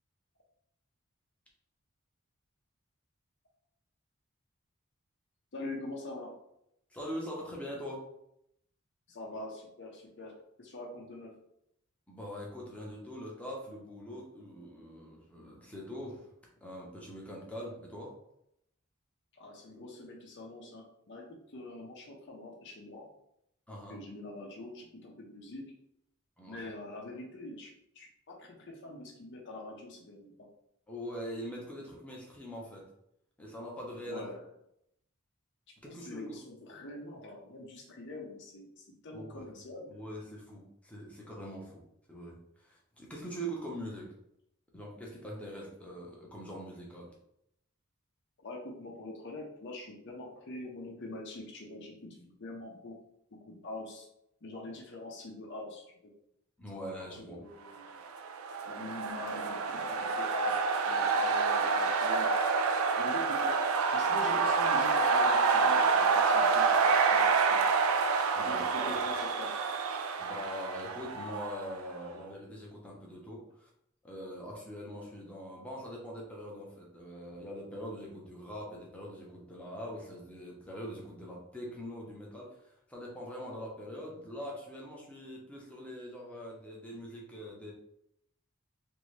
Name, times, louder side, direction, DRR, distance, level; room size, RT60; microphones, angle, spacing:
voice 1, 5.5-6.3 9.1-11.3 19.4-23.1 23.9-25.6 26.5-30.5 34.1-34.5 35.9-39.9 48.4-53.0 53.3-54.1 54.4-56.1 57.1-58.0 58.6-60.5 60.9-62.3 63.0-63.6 63.9-67.7 68.4-69.6, left 2 dB, 60° left, -1 dB, 0.6 m, -44 dB
voice 2, 6.9-8.1 12.1-16.3 16.6-18.2 23.7-24.0 26.4-26.6 30.9-32.9 33.4-34.2 35.8-36.4 39.1-39.5 39.9-41.8 42.1-44.1 44.7-47.1 56.6-57.4 68.3-69.0 70.2-73.7 74.0-87.7, equal, 5° left, -3 dB, 0.8 m, -43 dB
sound 1, 58.1-71.8, right 4 dB, 85° right, 0.4 m, -28 dB
2.8 x 2.6 x 3.2 m, 0.77 s
head